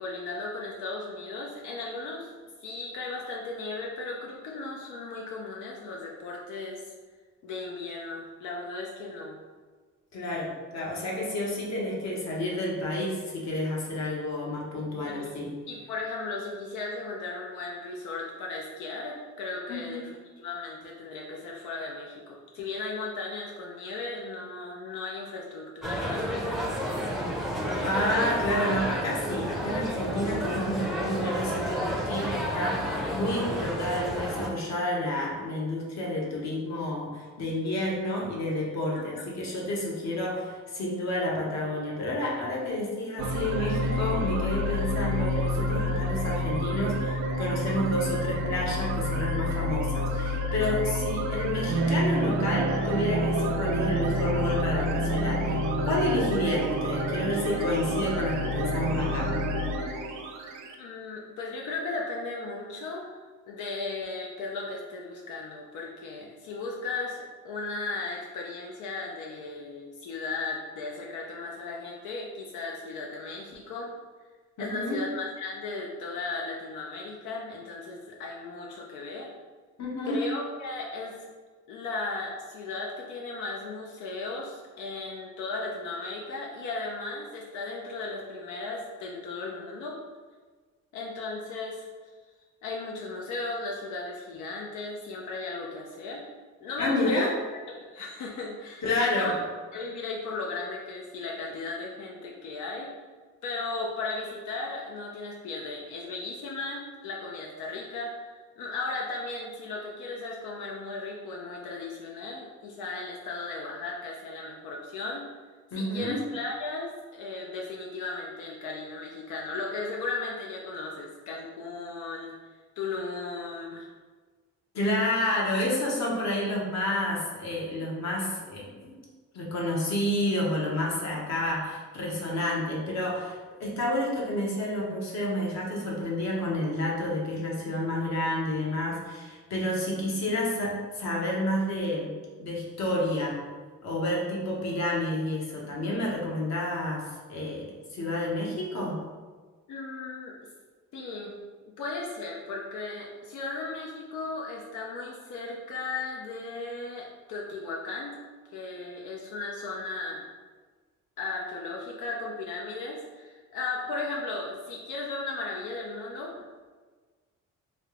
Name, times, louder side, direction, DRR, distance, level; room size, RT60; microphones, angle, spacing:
voice 1, 0.0-2.3 2.6-6.8 7.4-9.4 15.0-15.3 15.7-27.0 38.9-39.3 60.8-73.9 74.6-79.3 80.0-81.3 81.7-90.0 90.9-91.9 92.6-96.3 96.6-97.3 97.8-99.4 99.7-102.9 103.4-115.3 115.7-122.3 122.8-123.9 149.7-150.4 150.9-151.3 151.8-158.2 158.5-160.3 161.2-166.4, left 3 dB, 80° left, -1 dB, 0.5 m, -36 dB
voice 2, 10.1-15.5 19.7-20.0 27.8-59.3 74.6-75.0 79.8-80.2 96.8-97.3 98.8-99.3 115.7-116.2 124.7-128.9 129.3-142.1 142.4-143.4 143.8-149.0, left 1 dB, 60° left, -2 dB, 1.0 m, -30 dB
sound 1, 25.8-34.5, equal, ahead, 0.6 m, -31 dB
Solar Flares II, 43.2-60.7, equal, 75° right, 0.5 m, -28 dB
3.2 x 2.4 x 3.0 m, 1.4 s
cardioid pair, 90°, 30 cm